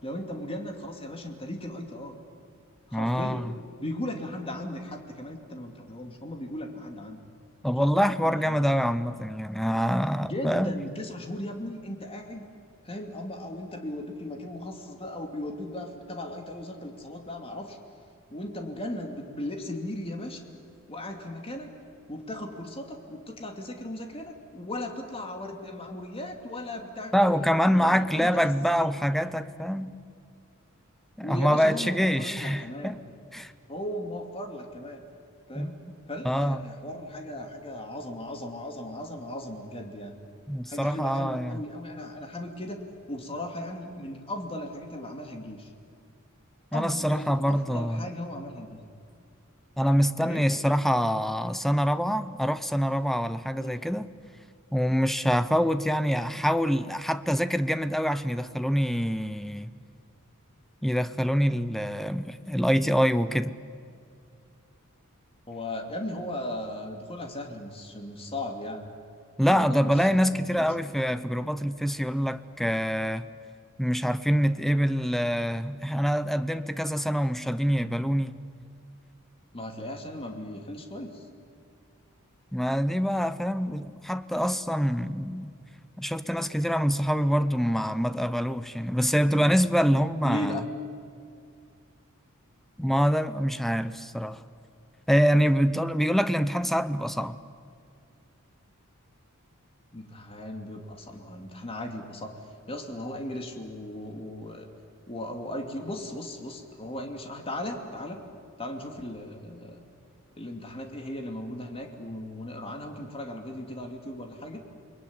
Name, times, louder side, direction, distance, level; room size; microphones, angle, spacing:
voice 1, 0.0-2.2 2.9-3.5 3.8-7.2 7.6-8.6 10.2-12.4 12.8-17.8 18.3-20.4 20.9-21.7 22.1-28.9 31.2-33.0 33.7-35.0 35.5-35.8 36.1-40.1 40.7-42.8 43.1-45.7 46.7-48.8 50.2-50.4 53.6-53.8 65.5-68.9 69.5-70.5 79.5-81.1 90.2-90.6 99.9-104.7 105.1-108.2 108.6-109.9 110.4-114.6, left 1 dB, 25° left, 2.6 m, -37 dB
voice 2, 2.9-3.5 7.6-10.8 27.1-29.9 31.2-33.0 33.3-33.5 35.6-36.0 36.2-36.7 40.5-41.6 46.7-48.0 49.8-54.1 54.7-59.7 60.8-63.6 69.4-73.3 73.8-78.4 82.5-85.5 86.0-90.6 92.8-94.4 95.1-97.4, equal, ahead, 0.7 m, -25 dB
28.5 x 21.5 x 9.7 m
head